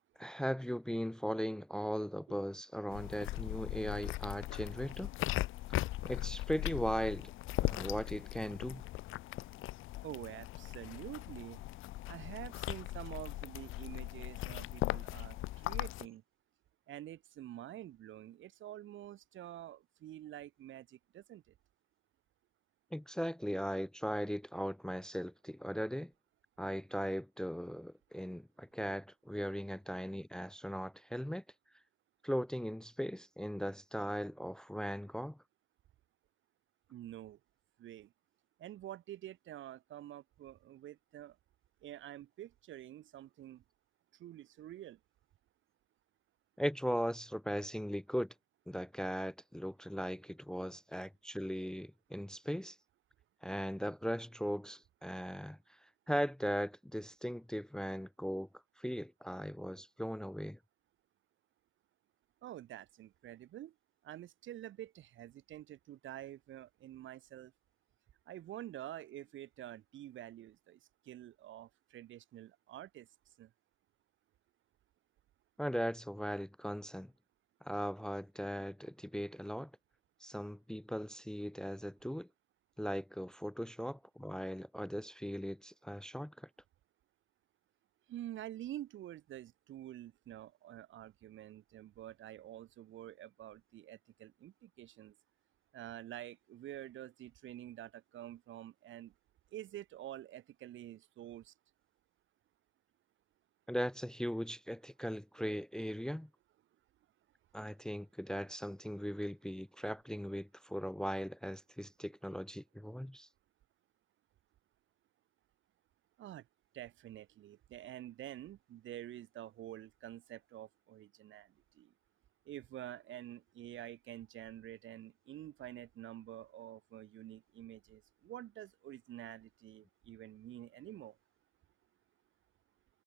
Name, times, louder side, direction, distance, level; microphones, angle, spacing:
voice 1, 0.2-5.1 5.7-5.8 6.0-7.3 7.6-8.8 22.9-26.1 26.6-31.4 32.2-35.4 46.6-48.3 48.7-52.8 53.4-58.5 58.8-60.6 75.6-77.1 77.6-79.7 80.2-82.3 82.8-86.5 103.7-106.3 107.5-113.3, equal, 5° left, 0.6 m, -38 dB
sound 1, 2.9-16.1, left 16 dB, 90° left, 1.8 m, -39 dB
voice 2, 10.0-11.6 12.1-16.2 16.9-21.4 36.9-37.4 37.8-38.1 38.6-41.4 41.8-43.6 44.2-45.0 62.4-63.7 64.0-67.5 68.3-70.8 71.1-73.1 73.4-73.5 88.1-95.1 95.7-99.1 99.5-101.5 116.2-116.4 116.7-121.5 121.8-121.9 122.5-131.2, right 13 dB, 75° right, 2.5 m, -48 dB
cardioid pair, 90°, 20 cm